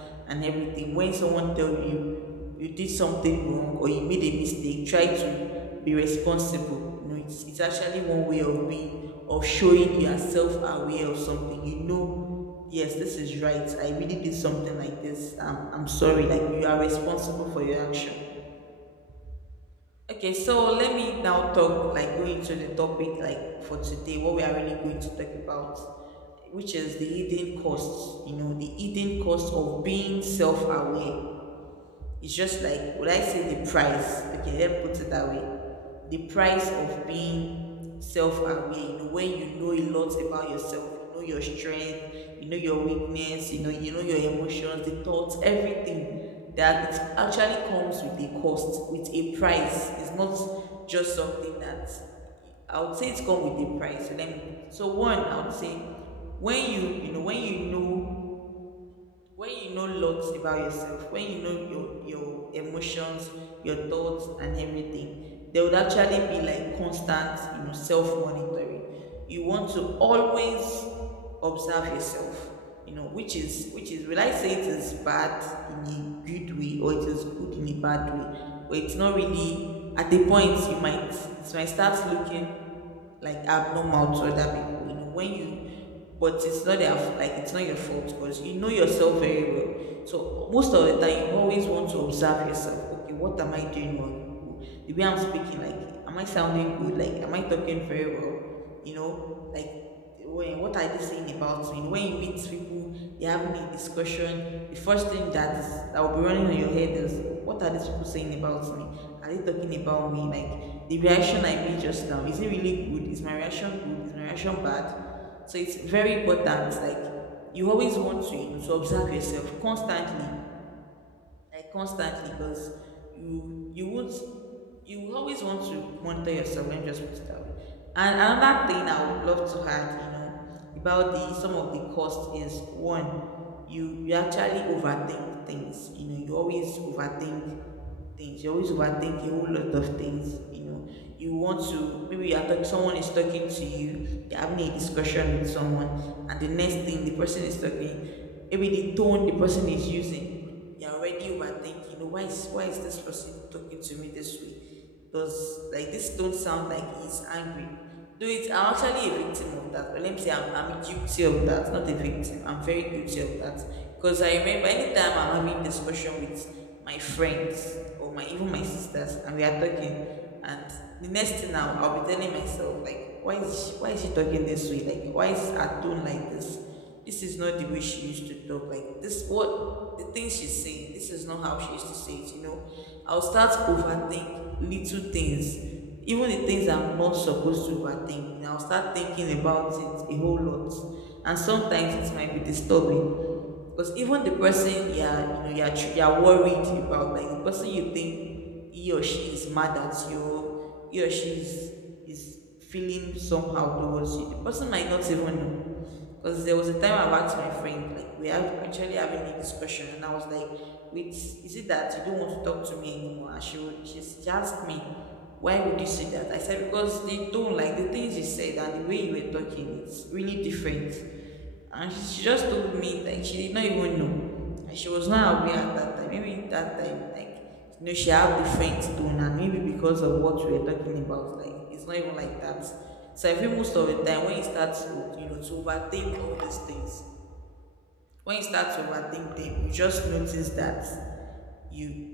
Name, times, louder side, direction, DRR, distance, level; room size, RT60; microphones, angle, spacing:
voice 1, 0.3-2.0 2.5-5.4 5.8-9.0 9.3-12.1 12.7-18.2 20.1-25.7 26.5-31.2 32.2-35.4 36.1-37.5 38.1-46.0 46.6-46.9 47.2-50.4 50.9-51.8 52.7-54.4 54.7-55.8 56.4-58.0 59.4-63.3 63.6-65.1 65.5-68.8 69.3-70.8 71.4-72.5 72.9-78.4 78.7-79.6 80.0-82.5 83.2-85.8 86.2-89.7 90.1-92.8 93.1-94.1 94.4-95.7 96.1-98.3 98.8-99.2 99.5-99.6 100.2-102.9 103.2-104.4 104.7-105.7 105.9-108.9 109.2-110.5 110.9-114.9 115.5-117.0 117.5-120.3 121.5-122.6 123.2-124.2 124.9-127.0 127.3-127.4 128.0-130.3 130.8-133.1 133.7-137.4 138.2-140.2 140.5-140.8 141.2-144.0 144.3-145.9 146.3-148.0 148.5-150.2 150.8-154.5 155.1-157.7 158.2-163.5 164.0-166.3 166.8-167.7 168.0-170.0 170.4-170.7 171.0-173.0 173.2-176.6 177.1-179.5 180.0-184.3 184.6-185.6 186.1-190.8 191.2-193.0 193.8-198.1 198.7-200.5 200.9-201.6 202.1-202.2 202.7-205.5 206.2-210.4 210.9-214.8 215.4-220.8 221.7-224.1 224.7-227.3 227.8-232.6 233.2-237.0 238.3-240.8 241.7-242.0, right 3 dB, 60° right, 5 dB, 0.5 m, -27 dB
7.7 x 3.5 x 3.8 m, 2.6 s
head